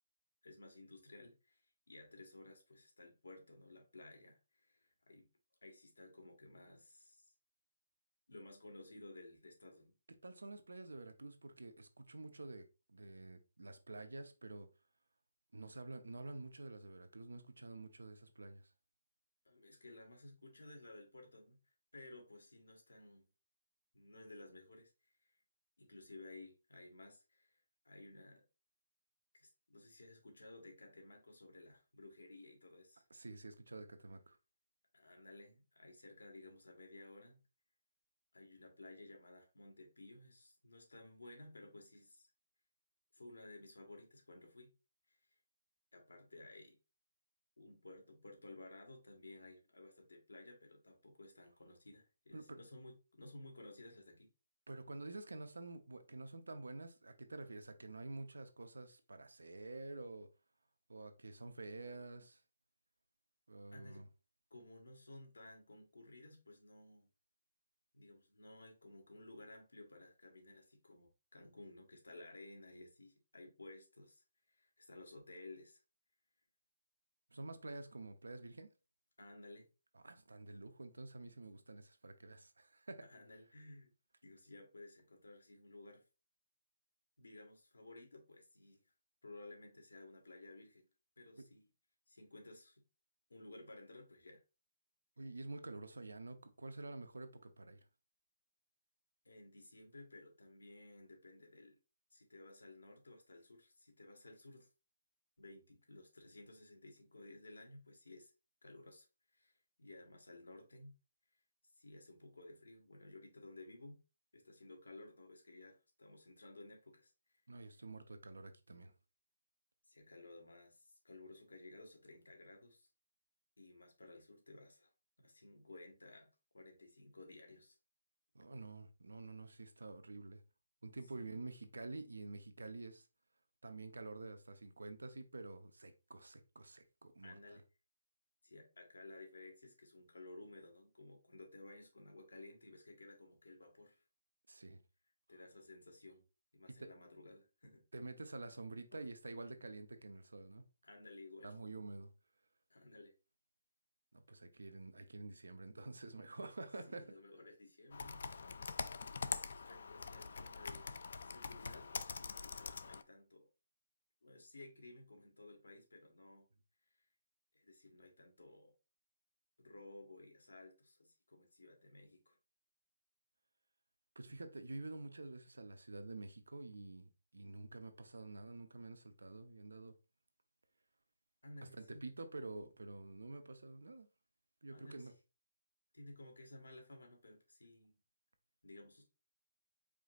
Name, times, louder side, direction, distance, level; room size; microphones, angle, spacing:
voice 1, 0.4-5.3 5.6-7.3 8.3-9.9 19.5-21.6 21.9-23.3 23.9-24.9 25.2-25.3 25.8-28.4 29.3-33.0 34.9-37.4 38.3-42.3 43.1-44.7 45.1-45.2 45.9-46.8 47.6-54.3 63.7-64.1 64.5-67.1 67.9-75.8 79.2-79.7 83.0-83.9 84.2-86.0 87.2-88.8 89.2-90.9 91.2-91.7 92.1-92.8 93.3-94.4 99.2-101.8 102.1-104.7 105.4-108.3 108.6-109.1 109.3-110.9 111.8-114.0 114.3-117.4 119.8-122.9 123.6-124.9 125.2-126.3 126.5-127.8 131.2-131.4 137.2-137.6 138.4-144.0 145.3-146.2 146.5-147.9 148.9-149.0 150.8-151.6 152.7-153.1 156.9-158.2 159.1-163.5 164.2-166.5 167.0-167.1 167.5-168.7 169.6-172.4 181.4-182.1 184.7-185.1 185.9-187.9 188.6-189.0, left 2 dB, 90° left, 1.8 m, -56 dB
voice 2, 10.2-14.7 15.5-18.7 33.1-34.4 52.3-52.4 54.7-60.3 60.9-62.4 63.5-64.1 77.3-78.7 80.0-83.0 95.2-97.8 117.5-118.9 128.3-130.4 130.8-133.0 133.6-137.6 144.5-144.8 146.8-146.9 147.9-150.7 151.4-152.1 154.1-157.0 174.2-179.9 181.8-184.1 184.6-185.1, right 2 dB, 85° right, 0.8 m, -49 dB
Computer keyboard, 157.9-163.0, left 5 dB, 65° left, 0.4 m, -44 dB
4.8 x 3.9 x 2.5 m
figure-of-eight pair, 150°, 0 cm